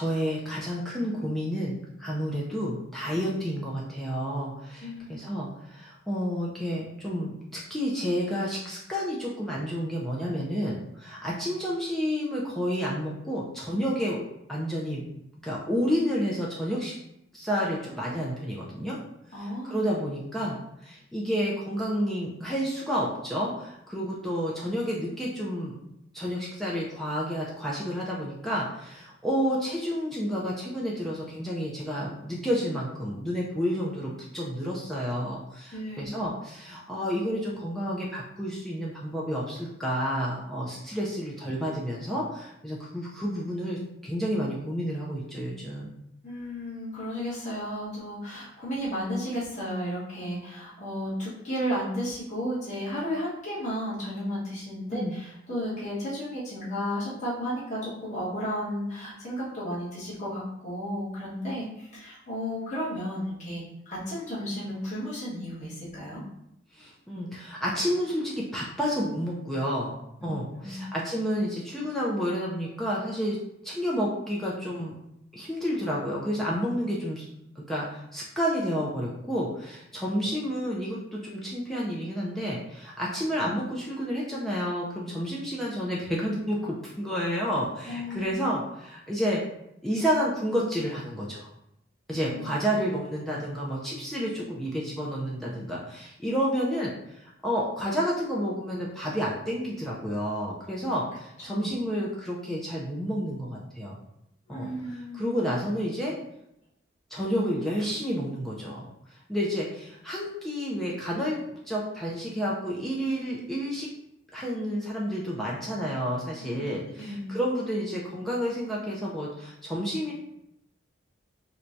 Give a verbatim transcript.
저의 가장 큰 고민은 아무래도 다이어트인 것 같아요. 음. 그래서 어 이렇게 좀 특히 제가 식습관이 쪼끔 안 좋은 게 뭐냐면은 아침 점심을 거의 안 먹고 저녁에 완전히 그러니까 올인을 해서 저녁 식사를 좀 많이 하는 편이거든요. 아. 그러다 보니까 이게 건강히 할 수가 없죠. 그리고 또 저녁에 늦게 좀 저녁 식사를 과하게 하다 과식을 하다 보니까 어 체중 증가가 최근에 들어서 굉장히 제가 느껴질 만큼 눈에 보일 정도로 부쩍 늘었어요. 네. 그래서 '아 이거를 좀 건강하게 바꿀 수 있는 방법이 없을까?' 어 스트레스를 덜 받으면서. 그래서 그 부 그 부분을 굉장히 많이 고민을 하고 있죠 요즘. 음 그러시겠어요. 또 고민이 많으시겠어요. 이렇게 어 두 끼를 안 드시고 이제 하루에 한 끼만 저녁만 드시는데 음. 또 이렇게 체중이 증가하셨다고 하니까 쪼끔 억울한 생각도 많이 드실 것 같고 그런데 어 그러면 이렇게 아침 점심을 굶으신 이유가 있을까요? 음. 아침은 솔직히 바빠서 못 먹고요. 어 음. 아침은 이제 출근하고 뭐 이러다 보니까 사실 챙겨 먹기가 좀 힘들더라고요. 그래서 안 먹는 게 좀 시 그러니까 습관이 되어 버렸고 점심은 이것도 좀 창피한 일이긴 한데 아침을 안 먹고 출근을 했잖아요. 그럼 점심시간 전에 배가 너무 고픈 거예요. 어. 그래서 이제 이상한 군것질을 하는 거죠. 이제 과자를 먹는다든가 뭐 칩스를 쪼끔 입에 집어넣는다든가 이러면은 어 과자 같은 거 먹으면은 밥이 안 땡기더라고요. 그래서 그쵸. 점심을 그렇게 잘 못 먹는 것 같아요. 어 음. 그러고 나서는 이제 저녁을 열심히 먹는 거죠. 근데 이제 한 끼 왜 간헐적 단식 해 갖고 일 일 일 식 하는 사람들도 많잖아요 사실. 음. 그런 분들은 이제 건강을 생각해서 뭐 점심이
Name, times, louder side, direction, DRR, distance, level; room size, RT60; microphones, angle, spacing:
voice 1, 0.0-14.2 14.5-15.1 15.4-16.9 17.3-19.0 19.3-25.8 26.1-45.9 54.9-55.1 66.7-70.0 70.2-73.4 73.6-74.9 75.3-77.3 77.6-89.4 89.8-91.5 92.1-103.9 104.5-104.7 105.1-106.1 107.1-108.9 109.3-111.4 111.7-113.9 114.3-120.1, equal, ahead, -5 dB, 0.4 m, -30 dB
voice 2, 19.3-19.7 35.7-36.2 46.2-66.2 70.5-70.8 87.9-88.2 92.3-92.5 101.5-101.7 104.5-105.3 116.5-116.6 117.0-117.3, equal, 40° left, -9 dB, 1.2 m, -33 dB
4.4 x 2.2 x 2.6 m, 0.80 s
head